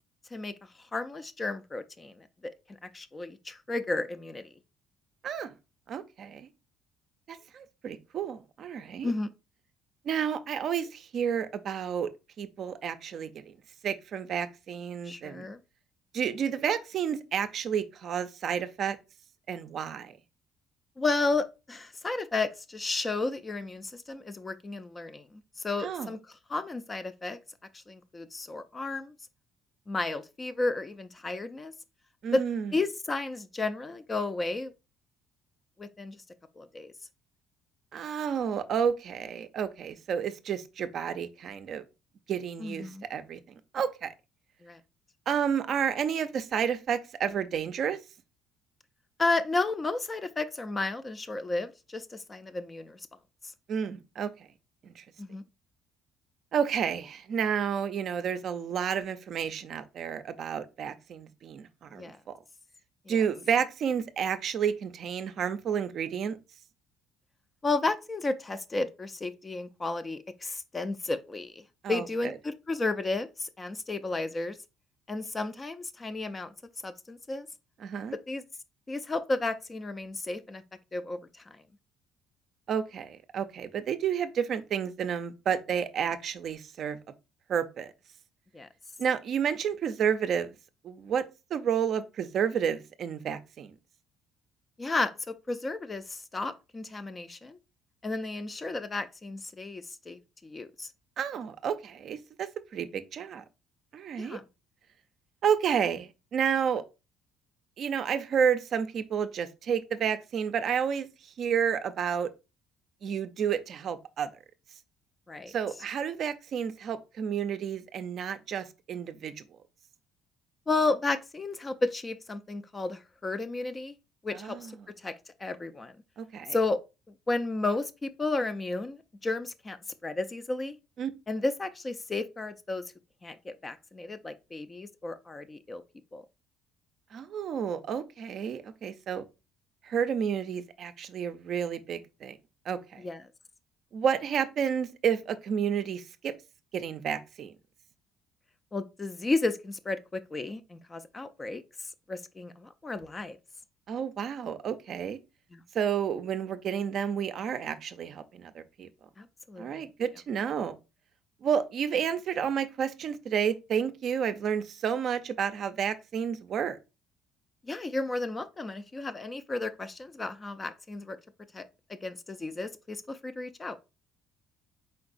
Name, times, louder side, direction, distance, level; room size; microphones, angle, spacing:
voice 1, 0.9-2.5 2.8-4.5 9.0-9.3 15.0-15.6 21.0-27.4 27.7-29.1 29.9-31.7 32.3-32.4 32.7-34.7 35.8-36.2 36.6-36.9 42.6-43.0 44.6-44.8 49.2-53.1 55.2-55.4 61.9-62.2 63.1-63.2 67.6-71.6 71.9-74.6 75.1-76.5 76.8-77.5 78.3-78.4 78.9-80.6 80.9-81.2 81.5-81.6 88.5-88.7 94.8-97.6 98.0-100.9 104.1-104.4 115.3-115.5 120.7-124.0 124.2-124.7 125.0-125.1 125.4-126.0 126.5-126.8 127.3-129.8 130.0-130.8 131.3-132.8 133.2-135.8 136.1-136.2 143.0-143.2 148.7-151.6 152.1-153.4 155.5-155.6 159.2-159.9 167.6-171.2 171.5-173.8, left 3 dB, 20° left, 0.3 m, -33 dB
voice 2, 5.2-5.5 5.9-6.5 7.3-9.1 10.0-12.1 12.4-13.5 13.8-15.5 16.1-19.0 19.5-20.1 25.8-26.1 32.2-32.7 37.9-41.8 42.3-44.1 45.3-48.0 53.7-54.3 54.8-55.0 56.5-62.3 63.1-66.4 71.8-72.0 77.8-78.1 82.7-87.0 87.5-87.9 89.0-90.5 90.8-91.3 91.5-93.7 101.2-102.5 102.7-103.4 103.9-104.4 105.4-106.8 107.8-111.1 111.4-112.3 113.0-114.3 115.5-119.4 124.3-124.7 126.2-126.6 131.0-131.1 137.1-139.2 139.8-142.4 142.7-143.0 143.9-146.3 146.7-147.5 153.9-155.2 155.7-158.9 159.6-160.7 161.4-166.8, right 7 dB, 50° right, 0.4 m, -30 dB
4.4 x 3.9 x 2.5 m
cardioid pair, 130°, 0 cm